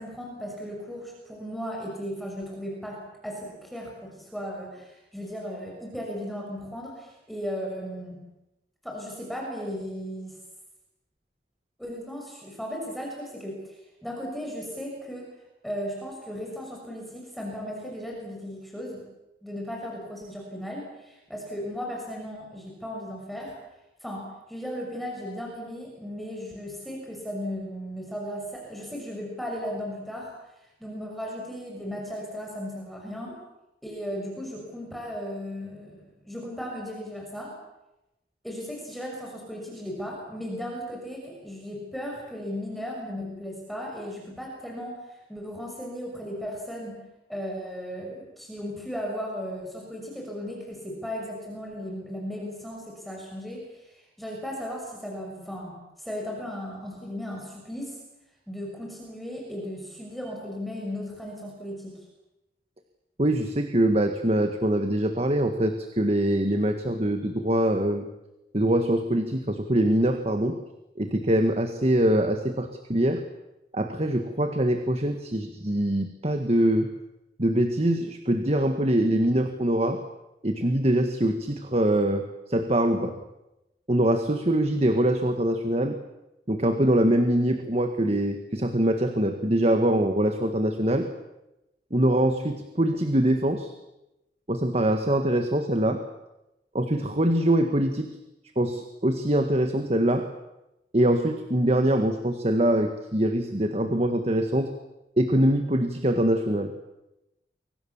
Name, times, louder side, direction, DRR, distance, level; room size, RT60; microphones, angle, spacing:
voice 1, 0.0-8.2 8.8-10.4 11.8-15.3 15.6-19.0 19.4-23.6 24.0-30.3 30.8-33.4 33.8-37.5 38.4-47.0 47.3-58.0 58.5-62.0, equal, ahead, -1 dB, 6.2 m, -36 dB
voice 2, 63.2-68.1 68.5-70.6 71.0-73.2 73.7-76.9 77.4-80.0 80.4-83.2 83.9-86.0 86.5-91.1 91.9-93.7 94.5-96.0 96.7-98.1 98.5-100.3 100.9-104.7 105.2-106.7, right 1 dB, 35° right, 7 dB, 1.7 m, -23 dB
29.5 x 24.0 x 7.3 m, 0.95 s
head